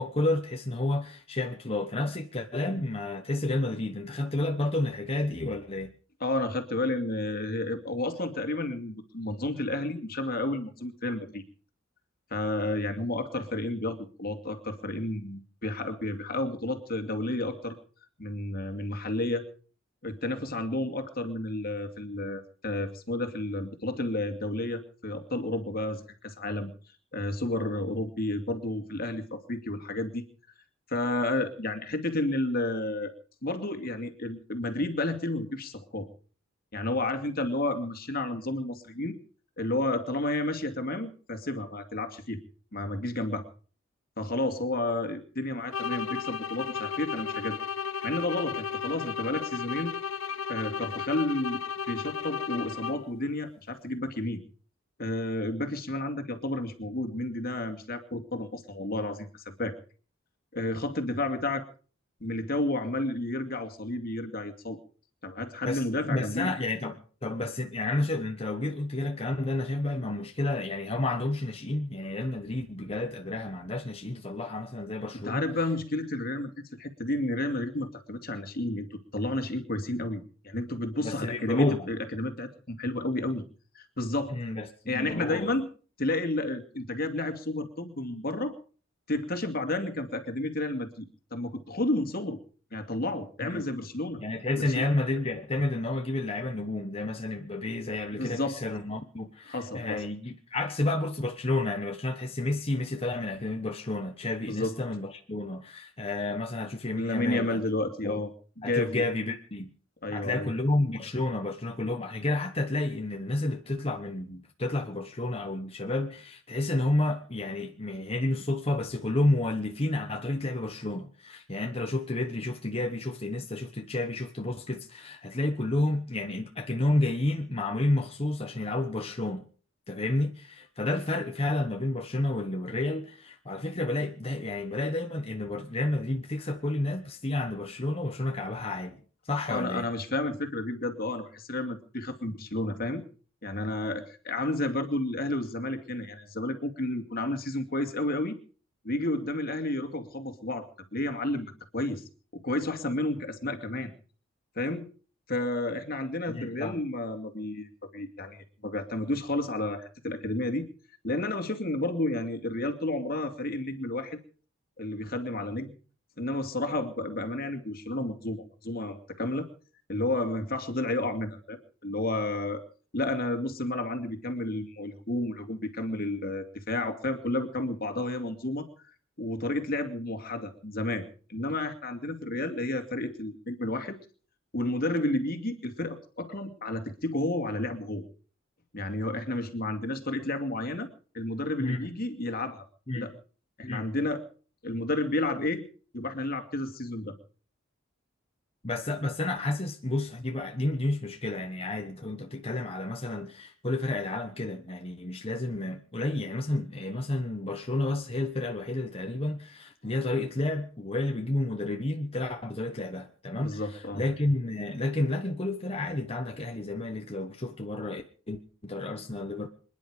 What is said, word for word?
كولر تحس ان هو شايع بطولات، فنفس الكلام ما تحس ريال مدريد. انت خدت بالك برضه من الحكايه دي ولا ايه؟ اه انا خدت بالي ان هو اصلا تقريبا منظومه الاهلي مشابهه قوي لمنظومه ريال مدريد. فيعني هم اكتر فريقين بياخدوا بطولات، اكتر فريقين بيحققوا بيحققوا بطولات دوليه اكتر من من محليه. التنافس عندهم اكتر من ال في ال في اسمه ده في البطولات الدوليه، في ابطال اوروبا بقى اذا كان كاس عالم، آه، سوبر اوروبي برضو في الاهلي في افريقيا والحاجات دي. ف يعني حته ان ال- برضو يعني مدريد بقى لها كتير ما بتجيبش صفقات. يعني هو عارف انت اللي هو مشينا على نظام المصريين، اللي هو طالما هي ماشيه تمام فسيبها ما تلعبش فيها، ما, ما تجيش جنبها. فخلاص هو الدنيا معاه تمام، بيكسب بطولات مش عارف ايه، فانا مش هجدد. مع ان ده غلط، انت خلاص انت بقالك سيزونين آه، كارفخال بيشطب واصابات ودنيا مش عارف تجيب باك يمين. آه، الباك الشمال عندك يعتبر مش موجود، مندي ده مش لاعب كره قدم اصلا والله العظيم، ده سباك. آه، خط الدفاع بتاعك ميليتاو عمال يرجع وصليبي يرجع يتصاب. طب هات حد بس مدافع بس انا جنبيه. يعني طب طب بس يعني انا شايف انت لو جيت قلت كده الكلام ده، انا شايف بقى مع مشكله. يعني هم ما عندهمش ناشئين، يعني ريال مدريد بجلاله قدرها ما عندهاش ناشئين تطلعها مثلا زي انت عارف برشلونه. بقى مشكله الريال مدريد في الحته دي، ان ريال مدريد ما بتعتمدش على الناشئين. انتوا بتطلعوا ناشئين كويسين قوي، يعني انتوا بتبصوا بس على الاكاديميه، بيبيعوهم. الاكاديميه بتاعتكم حلوه قوي قوي. بالظبط. مم، بس يعني احنا بيبيعوهم. دايما تلاقي ال- انت جايب لاعب سوبر توب من بره، تكتشف بعدها ان كان في اكاديميه ريال مدريد. طب ما كنت خده من صغره، يعني طلعه اعمل زي مم. برشلونه. يعني تحس ان ريال برشلونه مدريد بيعتمد ان هو يجيب اللعيبه النجوم زي مثلا امبابي، زي قبل كده كريستيانو بالظبط. رونالدو. حصل آه حصل. يجيب عكس بقى بورس برشلونه. يعني برشلونه تحس ميسي ميسي طالع من اكاديميه برشلونه، تشافي انيستا من بالظبط. برشلونه. آه مثلا هتشوف يمين لامين يامال، يامال هتشوف دلوقتي اه هتشوف جافي. جافي بدري. ايوه هتلاقي ايوه. كلهم برشلونه برشلونه كلهم. عشان كده حتى تلاقي ان الناس اللي بتطلع من بتطلع في برشلونه او الشباب، تحس ان هم يعني م- هي دي مش صدفه، بس كلهم مؤلفين على طريقه لعب برشلونه. يعني انت لو شفت بدري، شفت جافي، شفت انيستا، شفت تشافي، شفت بوسكيتس، هتلاقي كلهم يعني اكنهم جايين معمولين مخصوص عشان يلعبوا في برشلونه. انت فاهمني؟ فده الفرق فعلا ما بين برشلونه وال- والريال. وعلى فكره بلاقي ده، يعني بلاقي دايما ان بر- ريال مدريد بتكسب كل الناس، بس تيجي عند برشلونه وبرشلونه كعبها عالي. صح ولا انا انا ايه؟ مش فاهم الفكره دي بجد. اه انا بحس ريال مدريد بيخاف من برشلونه، فاهم؟ يعني انا عامل زي برضو الاهلي والزمالك هنا. يعني الزمالك ممكن يكون عامل سيزون كويس قوي قوي، ويجي قدام الاهلي يركب وتخبط في بعض. طب ليه يا معلم؟ ما انت كويس وكويس واحسن منهم كاسماء كمان، فاهم؟ فاحنا عندنا في مم، فاهم. الريال ما ما بي ما بي يعني ما بيعتمدوش خالص على حته الاكاديميه دي. لان انا بشوف ان برضو يعني الريال طول عمرها فريق النجم الواحد اللي بيخدم على نجم. انما الصراحه ب- بامانه يعني برشلونه منظومه منظومه متكامله، اللي هو ما ينفعش ضلع يقع منها، فاهم؟ اللي هو لا انا نص الملعب عندي بيكمل الم- الهجوم، والهجوم بيكمل الدفاع، فاهم؟ كلها بتكمل بعضها وهي منظومه وطريقه لعب موحده من زمان. انما احنا عندنا في الريال هي فرقه النجم الواحد، والمدرب اللي بيجي الفرقه بتتاقلم على تكتيكه هو وعلى لعبه هو. يعني هو- احنا مش ما عندناش طريقه لعب معينه المدرب اللي مم، بيجي يلعبها، لا. مم، احنا مم. عندنا المدرب بيلعب ايه يبقى احنا نلعب كذا السيزون ده. بس بس انا حاسس، بص دي بقى دي, دي مش مشكله. يعني عادي انت انت بتتكلم على مثلا كل فرق العالم كده، يعني مش لازم قليل. يعني مثلا مثلا برشلونه بس هي الفرقه الوحيده اللي تقريبا ليها طريقه لعب، وهي اللي بتجيب المدربين تلعب بطريقه لعبها تمام. بالظبط اه. لكن لكن لكن كل الفرق عادي. انت عندك اهلي، زمالك، لو شفت بره انتر، ارسنال، ليفربول،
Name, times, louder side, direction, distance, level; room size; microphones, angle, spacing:
voice 1, 0.0-5.9 65.6-75.5 81.0-81.9 84.3-85.5 93.4-93.7 94.2-107.6 108.0-108.2 108.6-109.7 110.1-129.4 129.9-139.9 156.3-156.8 191.6-191.9 192.9-193.1 193.6-193.9 198.6-219.5, left 2 dB, 30° left, 1.2 m, -31 dB
voice 2, 6.2-11.4 12.3-17.8 18.2-19.5 20.0-26.7 27.1-30.2 30.9-33.1 33.4-36.1 36.7-39.1 39.6-42.4 42.7-43.4 44.2-47.6 48.0-49.9 50.5-51.6 51.9-54.4 55.0-59.7 60.5-61.6 62.2-64.8 65.2-66.5 75.2-76.5 76.8-83.4 83.7-84.3 84.9-85.7 86.0-88.5 89.1-92.4 92.7-94.2 94.6-94.9 98.2-98.5 99.5-100.0 104.4-104.8 107.0-108.3 108.6-109.0 110.0-110.5 139.5-143.0 143.4-148.4 148.8-152.0 152.3-153.9 154.6-154.9 155.3-160.7 161.0-164.2 164.8-165.7 166.2-169.5 169.9-172.6 172.9-178.7 179.2-181.0 181.3-184.0 184.5-188.0 188.7-190.9 191.1-192.6 193.0-193.1 193.6-194.2 194.6-195.6 195.9-197.1 213.4-214.0, left 2 dB, 45° left, 2.5 m, -31 dB
sound 1, 45.7-53.2, left 7 dB, 80° left, 0.7 m, -34 dB
26.5 x 10.5 x 5.1 m
head